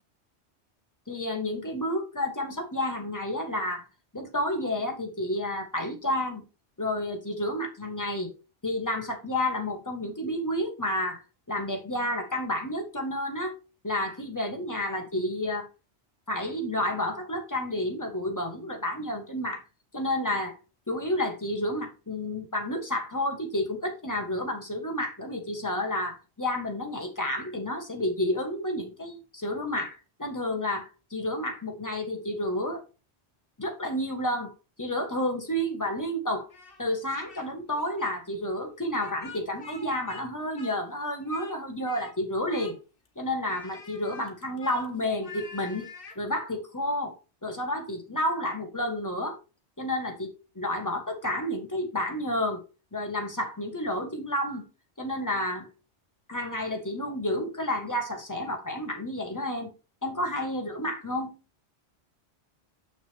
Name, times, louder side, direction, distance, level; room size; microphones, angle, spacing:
voice 1, 1.1-3.8 4.1-6.4 6.8-8.3 8.6-11.2 11.5-13.5 13.8-15.7 16.3-19.6 19.9-20.5 20.9-32.8 33.6-34.5 34.8-36.5 36.8-42.8 43.1-45.9 46.1-49.4 49.8-52.6 52.9-54.6 55.0-55.7 56.3-59.7 60.0-61.3, left 1 dB, 15° left, 1.5 m, -30 dB
Speech, 36.5-37.5 37.7-38.1 38.9-40.3 40.5-41.6 41.9-42.1 42.5-43.1 43.5-46.2, left 4 dB, 55° left, 1.4 m, -46 dB
7.1 x 6.2 x 3.5 m
omnidirectional pair, 1.1 m